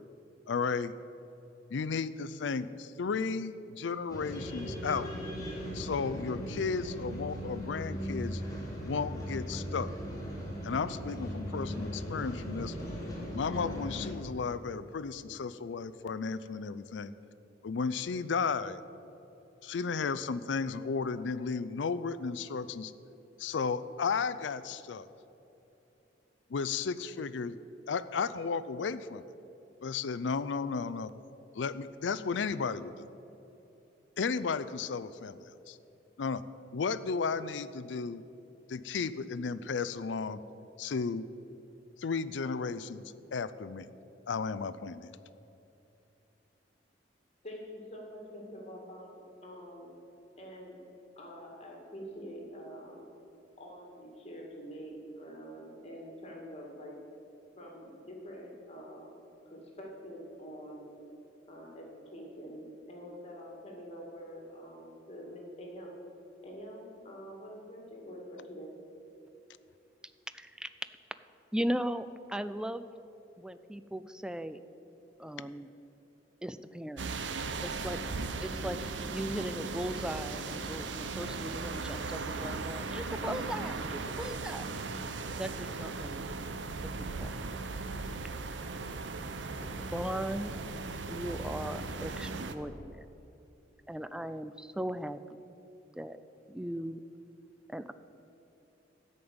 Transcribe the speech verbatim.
All right. You need to think three generations out so your kids or, won't, or grandkids won't get stuck. And I'm speaking from personal experience from this one. My mother, when she was alive, had a pretty successful life, financially and everything. But when she died, she didn't have some things in order, didn't leave no written instructions. So I got stuck with six figures. I, I can walk away from it. But I said, no, no, no, no. Let me. That's what anybody would do. Anybody can sell a family house. No, no. What do I need to do to keep it and then pass it along to three generations after me? I'll land my plane there. Thank you so much, Mister Vaughn. Um, and uh, I appreciate um, all of the shares you made um, in terms of like from different uh, perspectives on uh, education. And with that, I'll turn it over um, to Miz A M. A M, uh, what is your takeaway for today? You know, I love when people say um, it's the parents. It's like it's like you hitting a bullseye, and the person in the room jumps up and down going, "It's a bullseye! It's a bullseye!" That does not mean what you call. Vaughn, you are extraordinary, and I am so happy that you and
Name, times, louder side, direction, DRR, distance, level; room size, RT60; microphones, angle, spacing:
voice 1, 0.5-0.9 1.7-5.1 5.7-8.4 8.9-9.9 10.6-12.9 13.3-17.1 17.6-18.8 19.6-22.9 23.4-25.1 26.5-27.6 27.9-29.2 29.8-31.1 31.5-32.9 34.2-35.8 36.2-36.4 36.7-38.2 38.7-40.4 40.8-41.3 42.0-43.9 44.3-45.1, left 5 dB, 75° left, 15 dB, 0.5 m, -34 dB
sound 1, 4.1-14.1, equal, 20° left, 2.6 m, -38 dB
voice 2, 47.4-49.9 50.3-50.8 51.2-53.1 53.6-57.0 57.6-59.1 59.5-60.9 61.5-65.9 66.4-68.7, equal, 35° left, -1 dB, 2.3 m, -46 dB
voice 3, 70.3-70.7 71.5-72.9 73.4-74.6 75.2-75.7 76.4-77.1 77.6-78.0 78.4-84.7 85.4-86.2 87.0-87.3 89.7-90.5 91.1-93.1 93.9-95.4 95.9-96.2 96.5-97.0 97.7-97.9, equal, 5° right, 12 dB, 0.3 m, -38 dB
sound 2, 77.0-92.5, right 3 dB, 75° right, 0.7 m, -37 dB
13.0 x 5.3 x 8.7 m, 3.0 s
head